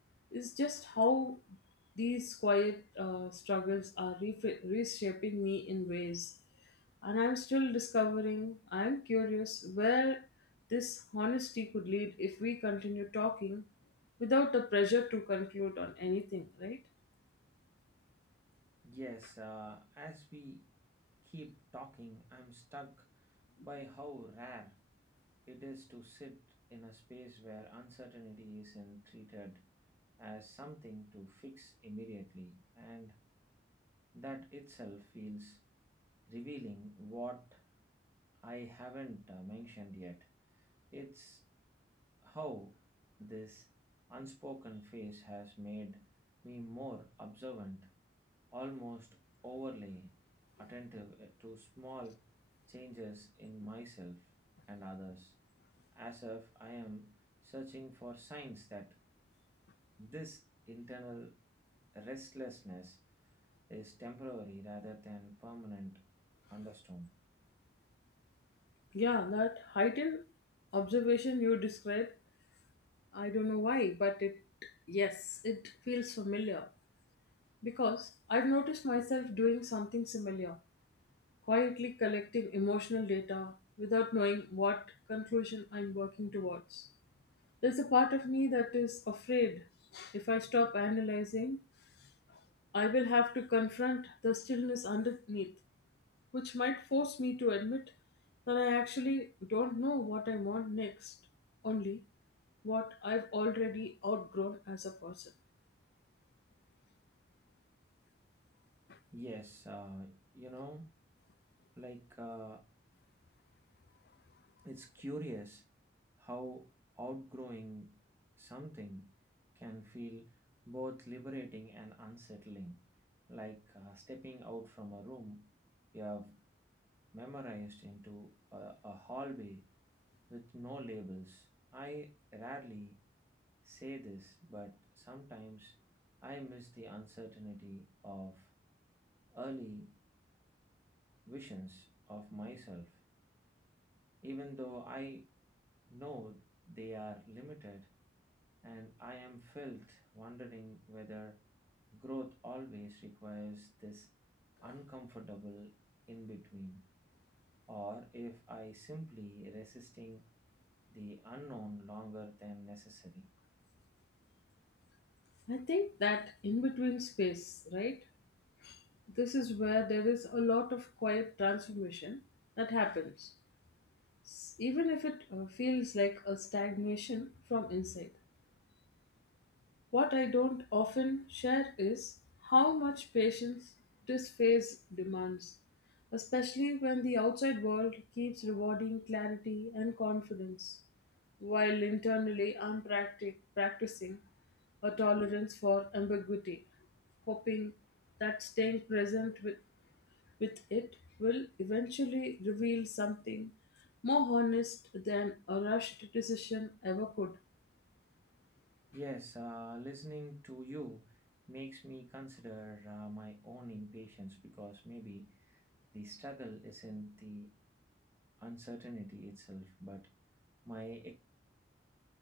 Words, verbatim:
is just how these quiet uh, struggles are re- reshaping me in ways, and I'm still discovering. I'm curious where this honesty could lead if we continue talking without the pressure to conclude on anything, right? Yes, uh, as we keep talking, I'm struck by how rare it is to sit in a space where uncertainty isn't treated as something to fix immediately, and that itself feels revealing what I haven't uh, mentioned yet. It's how this unspoken phase has made me more observant, almost overly attentive to small changes in myself and others, as if I am searching for signs that this internal restlessness is temporary rather than permanent understone. Yeah, that heightened observation you described, I don't know why, but it, yes, it feels familiar because I've noticed myself doing something similar, quietly collecting emotional data without knowing what conclusion I'm working towards. There's a part of me that is afraid if I stop analyzing, I will have to confront the stillness underneath, which might force me to admit that I actually don't know what I want next, only what I've already outgrown as a person. Yes, uh, you know, like uh, it's curious how outgrowing something can feel both liberating and unsettling, like uh, stepping out from a room you have memorized into a, a hallway with no labels. I rarely say this, but sometimes I miss the uncertainty of early visions of myself, even though I know they are limited, and I am filled wondering whether growth always requires this uncomfortable in between, or if I simply resisting the unknown longer than necessary. I think that in between space, right? This is where there is a lot of quiet transformation that happens, s- even if it uh, feels like a stagnation from inside. What I don't often share is how much patience this phase demands, especially when the outside world keeps rewarding clarity and confidence, while internally I'm practic- practicing a tolerance for ambiguity, hoping that staying present with, with it will eventually reveal something more honest than a rushed decision ever could. Yes, uh, listening to you makes me consider uh, my own impatience because maybe the struggle isn't the uncertainty itself, but my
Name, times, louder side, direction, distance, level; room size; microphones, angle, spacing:
voice 1, 0.3-1.4 2.0-6.3 7.0-10.3 10.7-13.6 14.2-16.8 68.9-70.2 70.7-72.2 73.1-76.7 77.6-80.6 81.5-86.9 87.6-89.7 89.9-91.6 92.7-95.6 96.3-97.9 98.5-101.1 101.6-102.0 102.6-105.3 165.5-168.0 168.6-168.8 169.2-172.2 172.6-173.3 174.3-178.1 179.9-182.1 182.4-183.7 184.1-185.5 186.1-190.8 191.4-194.2 194.8-196.6 197.3-197.7 198.2-199.6 200.4-200.9 201.2-203.5 204.0-207.4, left 4 dB, 65° left, 0.7 m, -34 dB
voice 2, 18.8-20.6 21.2-22.9 23.6-24.8 25.5-26.4 26.7-29.6 30.2-33.2 34.1-35.6 36.3-37.6 38.4-40.2 40.9-41.4 42.2-42.8 43.2-43.7 44.1-46.1 46.4-47.9 48.5-49.1 49.4-50.1 50.6-52.2 52.7-54.3 54.7-55.3 55.9-58.9 60.0-61.4 61.9-63.0 63.7-66.0 66.5-67.1 109.1-110.9 111.8-112.6 114.6-115.7 116.2-116.7 117.0-118.0 118.4-119.1 119.6-120.3 120.7-122.8 123.3-125.5 125.9-126.4 127.1-129.6 130.3-133.0 133.6-135.7 136.2-138.5 139.3-140.0 141.3-143.0 144.2-145.3 145.9-147.9 148.6-151.4 151.9-154.1 154.6-155.8 156.1-156.8 157.7-160.2 160.9-163.2 194.9-195.0 208.9-211.2 211.5-215.6 215.9-217.6 218.4-220.1 220.7-221.1, right 1 dB, 15° right, 2.1 m, -47 dB
8.9 x 8.8 x 5.4 m
head